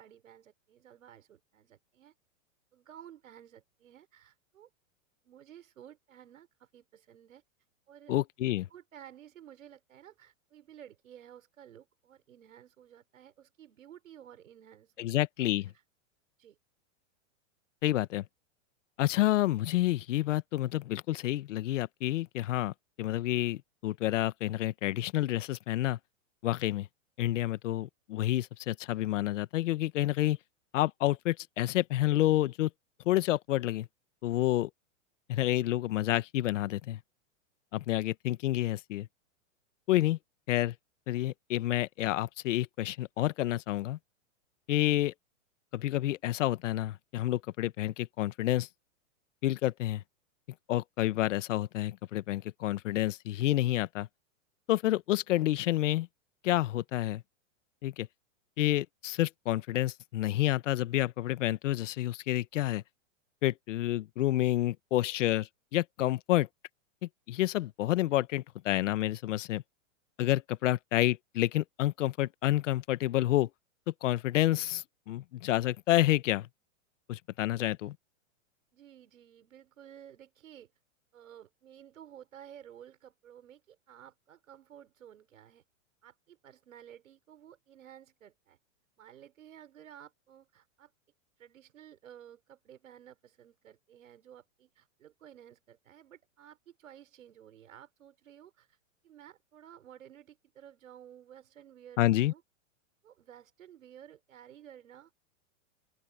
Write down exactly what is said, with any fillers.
साड़ी पहन सकती हैं, सलवार सूट पहन सकती हैं, गाउन पहन सकती हैं। तो मुझे सूट पहनना काफ़ी पसंद है और ओके। सूट पहनने से मुझे लगता है ना कोई भी लड़की है उसका लुक और इन्हेंस हो जाता है, उसकी ब्यूटी और इन्हेंस हो जाती है। एग्ज़ैक्टली, जी। सही बात है। अच्छा, मुझे ये बात तो मतलब बिल्कुल सही लगी आपकी कि हाँ, कि मतलब कि सूट वगैरह कहीं न कहीं ट्रेडिशनल ड्रेसेस पहनना वाक़ई में इंडिया में तो वही सबसे अच्छा भी माना जाता है क्योंकि कहीं न कहीं आप आउटफिट्स ऐसे पहन लो जो थोड़े से ऑकवर्ड लगें, तो वो कहीं न कहीं लोग मज़ाक ही बना देते हैं। अपने आगे थिंकिंग ही ऐसी है। कोई नहीं, ख़ैर चलिए ए मैं ए आपसे एक क्वेश्चन और करना चाहूँगा कि कभी-कभी ऐसा होता है ना कि हम लोग कपड़े पहन के कॉन्फिडेंस फ़ील करते हैं, ठीक? और कई बार ऐसा होता है कपड़े पहन के कॉन्फिडेंस ही नहीं आता, तो फिर उस कंडीशन में क्या होता है, ठीक है? कि सिर्फ़ कॉन्फिडेंस नहीं आता जब भी आप कपड़े पहनते हो जैसे उसके लिए क्या है फिट, ग्रूमिंग, पोस्चर या कम्फर्ट, ठीक? ये सब बहुत इम्पोर्टेंट होता है ना मेरी समझ से। अगर कपड़ा टाइट लेकिन अनकम्फर्ट अनकम्फर्टेबल हो, तो कॉन्फिडेंस उम, जा सकता है क्या? कुछ बताना चाहें तो? जी, जी, बिल्कुल। देखिए अ, मेन तो होता है रोल कपड़ों में कि आपका कंफर्ट ज़ोन क्या है, आपकी पर्सनैलिटी को वो एनहांस करता है। मान लेते हैं अगर आप अ, आप एक ट्रेडिशनल अ, कपड़े पहनना पसंद करते हैं जो आपकी लुक को एनहांस करता है, बट आपकी चॉइस चेंज हो रही है। आप सोच रहे हो कि मैं थोड़ा मॉडर्निटी की तरफ जाऊँ, वेस्टर्न वियर हाँ जी। पहनूँ, तो वेस्टर्न वियर कैरी करना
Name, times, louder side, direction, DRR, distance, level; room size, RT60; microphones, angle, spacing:
voice 1, 0.0-2.1 2.7-4.7 5.2-7.4 7.9-8.2 8.7-15.8 16.4-16.6 70.6-70.7 78.7-80.7 81.1-85.6 86.0-88.6 89.0-90.9 91.4-102.4 103.0-105.1, right 10 dB, 85° right, 5.7 m, -54 dB
voice 2, 8.1-8.7 15.0-15.7 17.8-18.3 19.0-22.7 23.0-26.0 26.4-26.9 27.2-30.4 30.7-32.7 33.0-33.9 34.2-34.7 35.3-37.0 37.7-39.1 39.9-40.2 40.5-40.7 41.1-44.0 44.7-45.1 45.7-48.7 49.4-50.0 50.7-54.1 54.7-56.1 56.4-57.2 57.8-58.1 58.6-62.8 63.4-66.5 67.0-69.6 70.2-73.5 74.0-76.5 77.1-78.0 102.0-102.3, left 15 dB, 70° left, 1.1 m, -29 dB
open air
hypercardioid pair, 145°, 39 cm